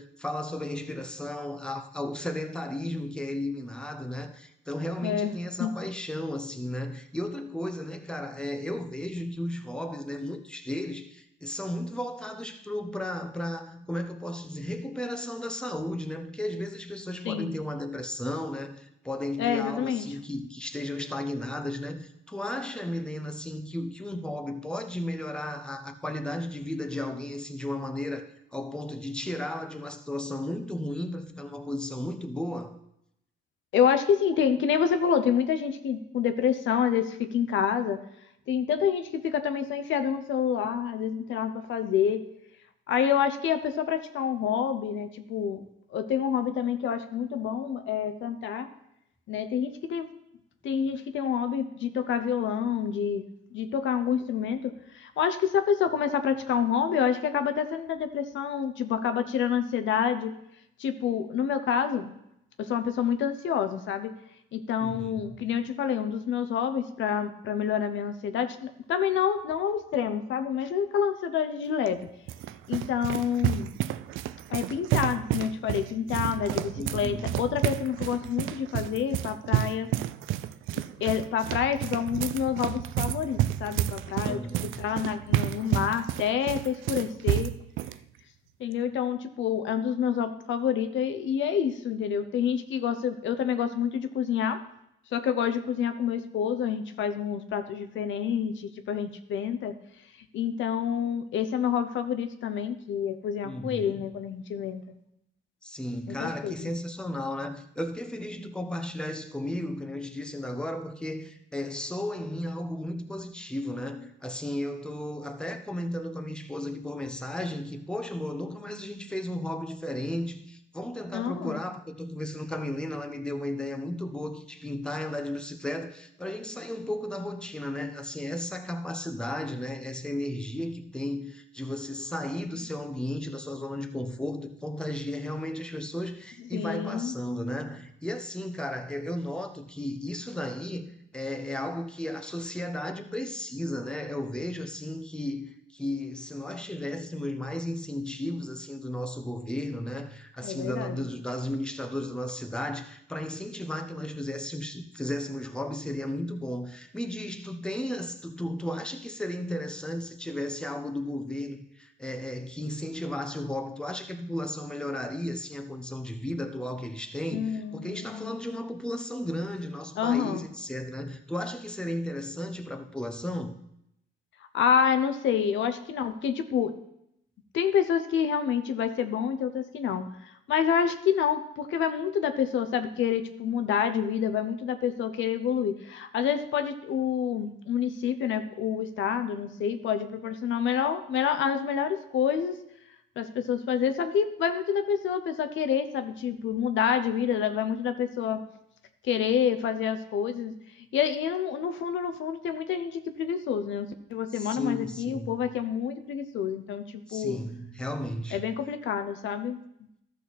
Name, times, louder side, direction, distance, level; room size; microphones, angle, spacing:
voice 1, 0.0-32.8 64.8-65.2 76.8-77.4 84.2-84.9 103.4-104.1 105.6-173.6 204.3-205.4 207.1-208.4, left 1 dB, 5° left, 1.0 m, -34 dB
voice 2, 5.0-5.7 17.2-17.5 19.4-20.1 33.7-38.0 38.5-42.3 42.9-45.6 45.9-48.7 49.3-50.1 50.6-53.2 53.5-60.3 60.8-62.1 62.6-64.2 64.5-72.1 72.7-73.7 74.5-79.9 80.7-87.5 88.6-94.6 95.1-99.7 100.3-104.8 106.1-106.7 121.1-121.6 136.5-137.1 150.4-151.0 167.3-168.4 170.0-170.4 174.5-176.8 177.5-192.6 193.2-198.4 199.0-206.8 207.1-207.4 208.3-209.6, left 8 dB, 70° left, 0.8 m, -28 dB
sound 1, 71.9-88.0, right 13 dB, 85° right, 0.4 m, -30 dB
12.5 x 6.4 x 4.2 m
cardioid pair, 90°, 20 cm